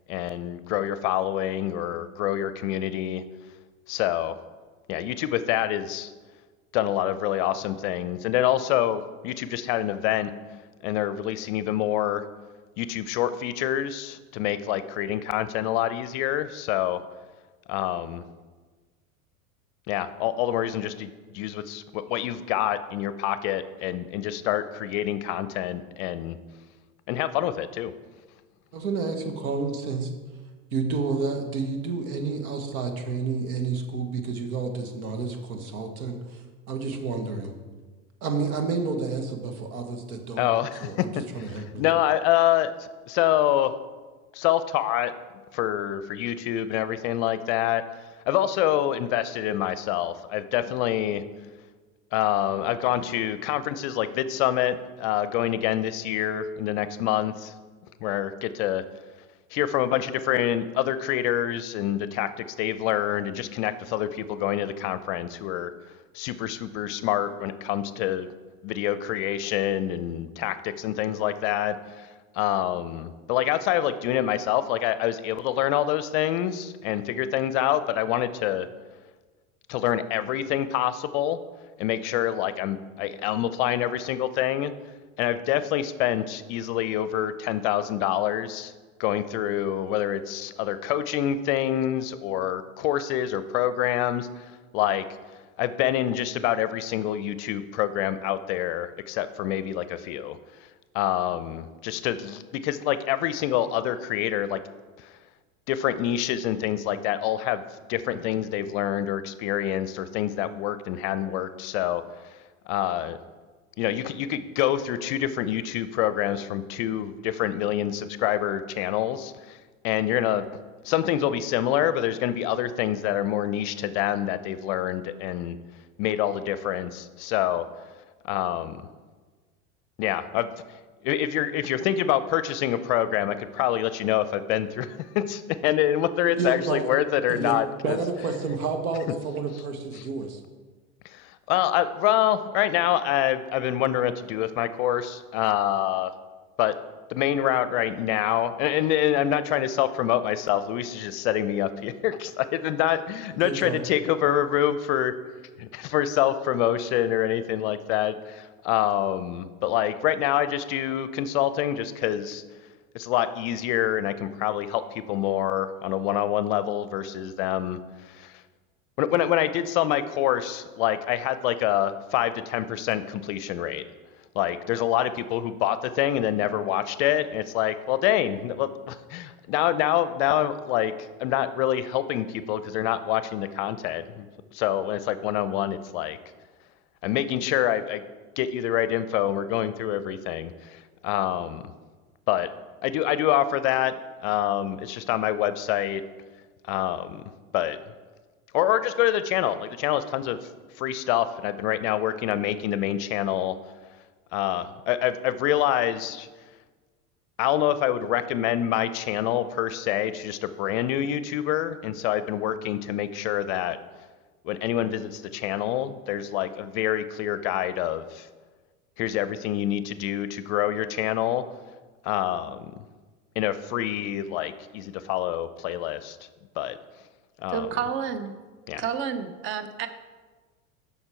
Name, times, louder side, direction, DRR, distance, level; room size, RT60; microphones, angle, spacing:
voice 1, 0.1-3.2 3.9-4.4 4.9-6.1 6.7-10.3 10.8-12.2 12.8-17.0 17.7-18.2 19.9-26.4 27.1-27.9 40.4-41.1 41.5-43.7 44.3-45.1 45.5-47.8 48.3-51.2 52.1-57.5 58.0-58.8 59.5-65.7 66.1-68.3 68.6-72.1 72.3-78.7 79.7-81.4 81.8-84.7 85.2-88.7 89.0-94.5 94.7-95.0 95.6-100.4 100.9-104.6 105.0-105.1 105.7-107.6 107.9-112.0 112.7-113.2 113.8-119.6 119.8-120.4 120.8-125.6 126.0-127.7 128.3-128.8 130.0-130.5 131.0-138.0 141.1-146.1 146.6-146.7 147.1-155.1 155.6-162.4 162.9-168.3 169.0-173.8 174.3-180.9 181.2-184.3 184.5-186.2 187.0-188.0 188.4-191.6 192.3-192.5 192.8-193.9 194.2-196.0 196.7-197.2 197.5-197.8 198.5-200.4 200.8-203.5 204.3-206.3 207.4-213.8 214.4-218.3 219.0-221.4 222.0-222.7 223.4-226.2 226.6-226.8 227.4-227.7 228.7-228.8, left 12 dB, 50° left, 14 dB, 0.5 m, -26 dB
voice 2, 28.7-30.1 30.7-37.5 38.2-40.5 40.8-41.8 136.4-136.8 137.3-137.6 137.8-140.4 153.4-153.8, right 4 dB, 75° right, 6 dB, 1.2 m, -30 dB
voice 3, 227.5-228.3 228.8-229.9, right 8 dB, 30° right, 11 dB, 0.6 m, -29 dB
7.9 x 5.7 x 4.4 m, 1.4 s
hypercardioid pair, 95°, 44 cm